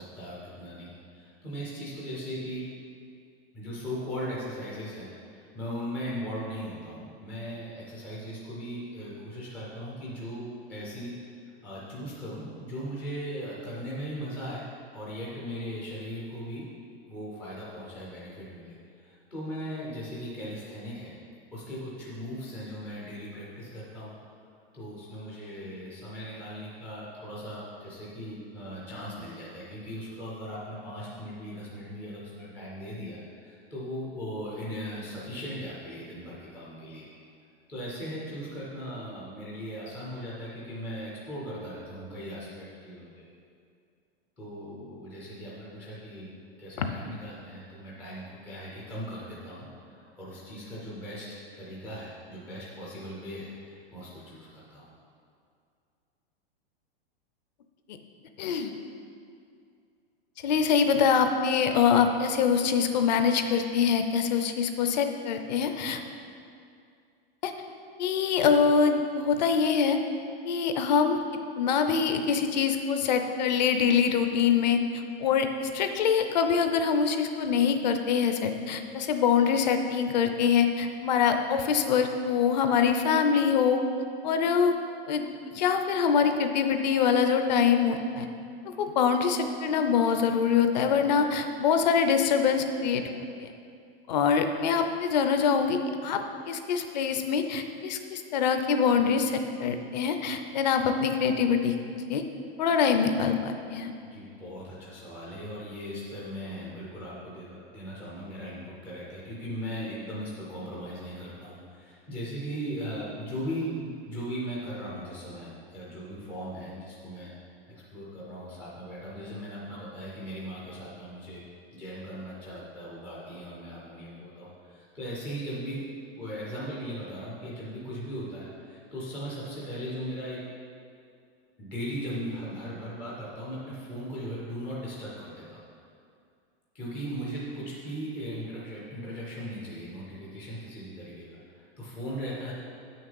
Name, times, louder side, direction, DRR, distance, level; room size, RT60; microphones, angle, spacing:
voice 1, 0.0-2.7 3.5-11.1 11.6-14.6 14.9-16.7 17.1-21.1 21.5-24.1 24.7-37.1 37.7-43.3 44.4-51.3 51.5-54.9 104.0-117.3 117.7-121.4 121.7-125.8 126.2-130.4 131.6-135.6 136.7-142.5, equal, 5° left, -7 dB, 0.3 m, -38 dB
voice 2, 58.4-58.7 60.4-66.0 67.4-67.5 68.0-70.0 70.4-71.2 71.6-74.8 75.2-83.8 84.2-84.7 85.1-85.3 85.5-88.3 88.6-93.0 94.1-96.2 96.5-101.7 102.1-102.2 102.6-103.9, left 6 dB, 45° left, 7 dB, 0.6 m, -24 dB
8.1 x 6.3 x 5.4 m, 2.4 s
supercardioid pair, 175°, 30 cm